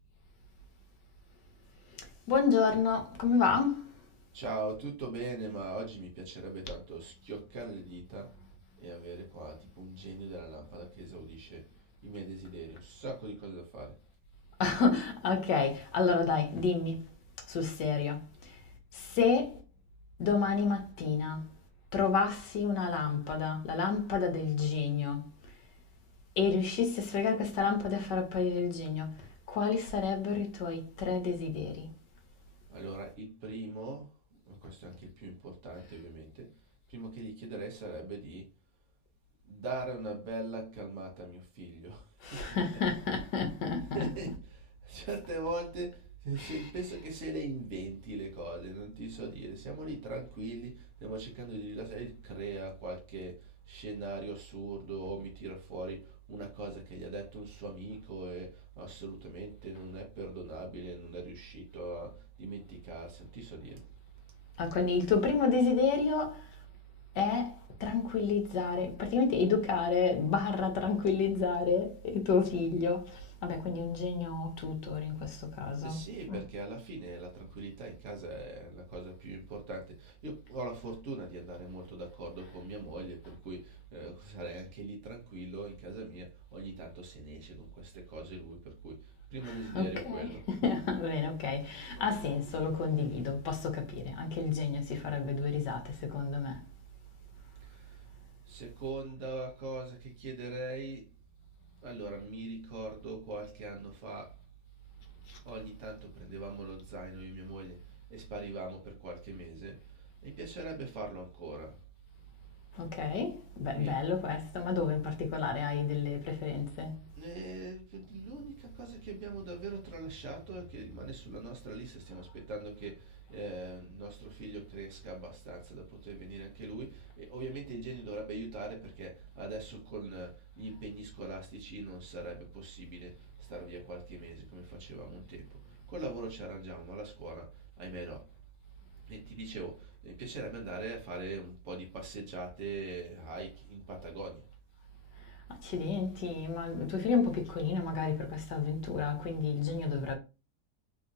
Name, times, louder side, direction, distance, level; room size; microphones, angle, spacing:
voice 1, 2.3-3.9 14.6-17.0 17.5-18.6 18.9-19.6 20.2-21.5 21.9-25.2 26.4-29.1 29.5-31.9 42.2-44.4 46.4-46.8 64.6-66.4 67.2-76.0 76.3-76.5 89.4-96.6 105.3-105.4 112.7-117.1 145.6-150.1, left 5 dB, 75° left, 1.4 m, -30 dB
voice 2, 4.3-8.4 8.8-11.7 12.0-14.0 32.7-36.5 36.9-38.5 39.5-42.4 43.9-63.8 75.8-90.4 97.6-98.0 98.5-101.1 101.8-104.3 105.4-111.8 113.7-114.0 117.1-138.2 139.1-144.5, right 2 dB, 50° right, 1.2 m, -42 dB
3.7 x 2.8 x 2.5 m
omnidirectional pair, 1.9 m